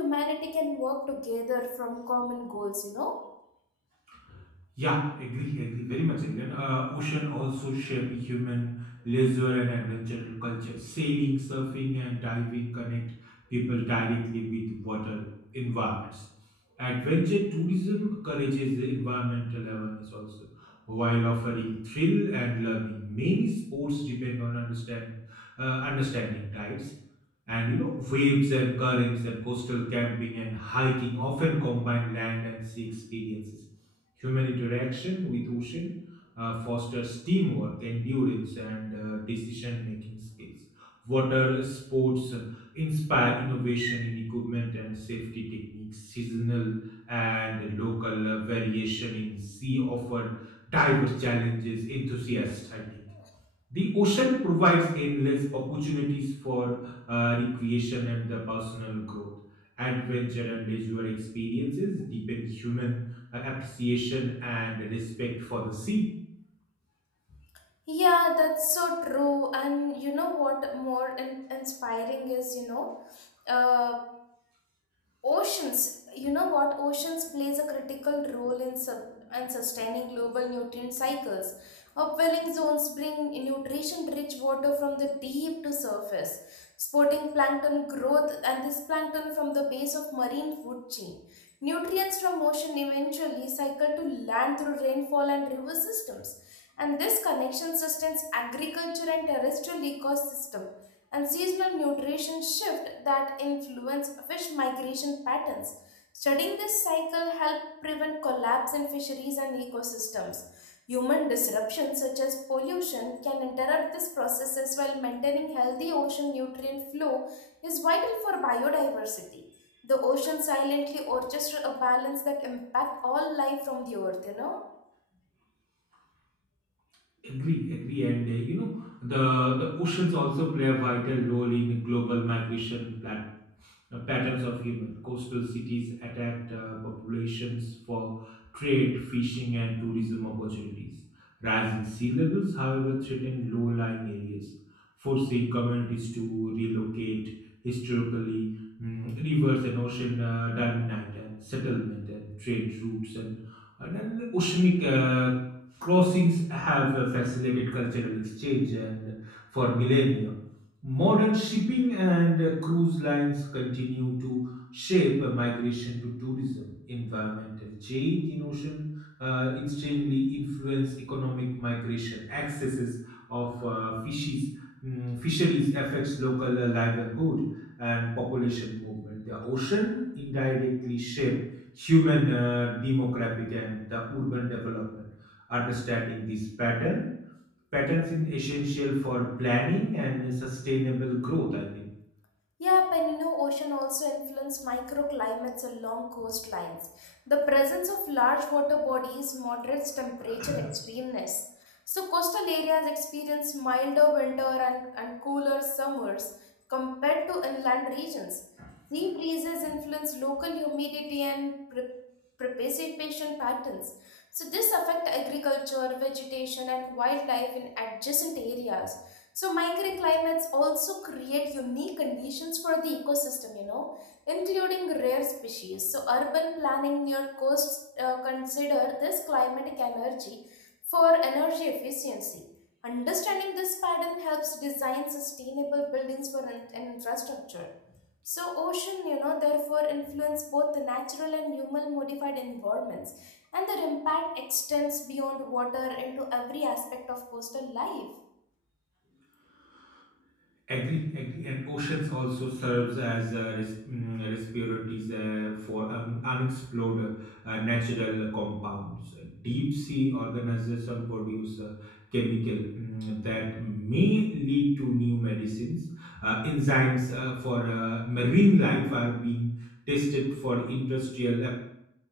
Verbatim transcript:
Humanity can work together from common goals, you know. Yeah, agree, agree. Very much agree. Uh, ocean also shape human leisure and adventure culture. Sailing, surfing, and diving connect people directly with water environments. Adventure tourism encourages the environmental awareness also, while offering thrill and learning. Many sports depend on understand uh, understanding tides, and you know waves and currents, and coastal camping and hiking often combine land and sea experiences. Human interaction with ocean uh, fosters teamwork, endurance, and uh, decision making skills. Water sports uh, inspire innovation in equipment and safety techniques. Seasonal and local uh, variation in sea offer diverse challenges enthusiasts, I think. The ocean provides endless opportunities for uh, recreation and the personal growth. Adventure and leisure experiences deepen human uh, appreciation and respect for the sea. Yeah, that's so true. And you know what more in- inspiring is, you know, uh, oceans. You know what? Oceans plays a critical role in, sub- in sustaining global nutrient cycles. Upwelling zones bring nutrition-rich water from the deep to surface, supporting plankton growth, and this plankton from the base of marine food chain. Nutrients from ocean eventually cycle to land through rainfall and river systems, and this connection sustains agriculture and terrestrial ecosystem and seasonal nutrition shift that influence fish migration patterns. Studying this cycle help prevent collapse in fisheries and ecosystems. Human disruptions such as pollution can interrupt these processes while maintaining healthy ocean nutrient flow is vital for biodiversity. The ocean silently orchestrates a balance that impact all life from the earth, you know? Agree, agree, and uh, you know the the oceans also play a vital role in global migration plat- uh, patterns of human. Coastal cities attract uh, populations for trade, fishing, and tourism opportunities. Rising sea levels, however, threaten low-lying areas, forcing communities to relocate. Historically, mm, rivers and ocean uh, dominate and settlement and trade routes, and, and then oceanic uh, crossings have uh, facilitated cultural exchange and for millennia. Modern shipping and uh, cruise lines continue to shape uh, migration to tourism. Environmental change in ocean uh, instantly influence economic migration. Excesses of uh, fishes, mm, fisheries affects local uh, livelihood and population movement. The ocean indirectly shape human uh, demographic and the urban development. Understanding this pattern patterns is essential for planning and sustainable growth, I think. Yeah, Penino Ocean also influence microclimates along coastlines. The presence of large water bodies moderates temperature extremeness. So coastal areas experience milder winter and, and cooler summers compared to inland regions. Sea breezes influence local humidity and pre- precipitation patterns. So this affect agriculture, vegetation, and wildlife in adjacent areas. So microclimates also create unique conditions for the ecosystem, you know, including rare species. So urban planning near coasts uh, consider this climatic energy for energy efficiency. Understanding this pattern helps design sustainable buildings for in- infrastructure. So ocean, you know, therefore influence both the natural and human modified environments, and their impact extends beyond water into every aspect of coastal life. Agree, agree. And oceans also serves as uh, res- mm, respiratories uh, for un- unexplored uh, natural compounds. Deep sea organisms produce uh, chemical mm, that may lead to new medicines. Uh, enzymes uh, for uh, marine life are being tested for industrial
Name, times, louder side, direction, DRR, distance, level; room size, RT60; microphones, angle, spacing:
voice 1, 0.0-3.2 53.1-53.2 67.9-74.0 75.2-79.0 79.3-91.2 91.6-100.2 100.5-100.7 101.1-105.6 106.1-110.4 110.6-117.2 117.6-119.4 119.8-124.6 192.6-201.4 201.9-206.3 206.7-208.3 208.9-211.9 212.4-213.8 214.1-218.9 219.4-223.9 224.3-230.4 230.9-232.4 232.8-237.7 238.3-248.1, left 4 dB, 70° left, 4 dB, 0.4 m, -29 dB
voice 2, 4.8-15.2 15.5-16.2 16.8-20.3 20.6-26.9 27.5-33.4 34.2-35.9 36.4-40.5 40.8-46.7 47.1-53.0 53.7-59.3 59.8-63.0 63.3-66.1 127.2-133.2 133.9-140.9 141.4-144.4 145.0-147.2 147.6-148.5 148.8-155.3 155.8-160.3 160.8-177.4 177.8-181.4 181.8-185.0 185.5-187.1 187.7-191.9 200.4-200.6 250.7-269.5 269.9-271.5, equal, 45° right, -6 dB, 1.0 m, -29 dB
2.9 x 2.4 x 2.4 m, 0.77 s
head